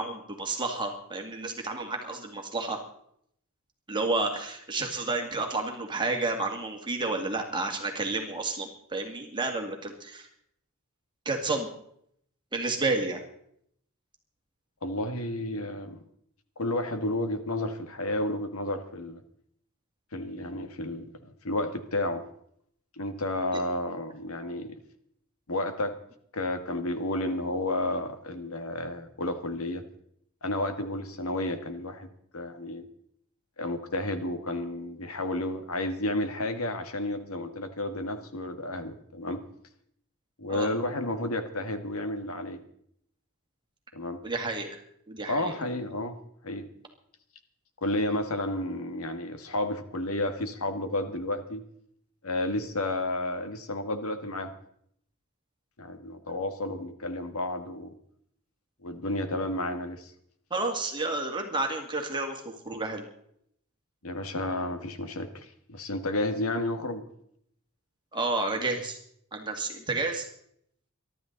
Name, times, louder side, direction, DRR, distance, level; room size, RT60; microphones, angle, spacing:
voice 1, 0.0-2.8 3.9-10.3 11.3-11.8 12.5-13.2 23.5-23.6 40.5-40.7 44.2-44.8 45.1-45.5 60.5-63.0 68.1-69.0 69.3-70.3, right 3 dB, 20° right, 2 dB, 2.2 m, -31 dB
voice 2, 14.8-16.0 16.6-19.2 20.1-22.2 23.0-24.8 25.5-26.0 26.3-29.8 30.4-32.9 33.6-39.4 40.4-42.6 43.9-44.2 45.3-46.2 46.4-46.7 47.8-51.6 52.2-54.5 55.8-58.0 58.8-60.1 64.0-67.0, left 1 dB, 75° left, 8 dB, 1.8 m, -31 dB
24.0 x 12.0 x 4.0 m, 0.68 s
head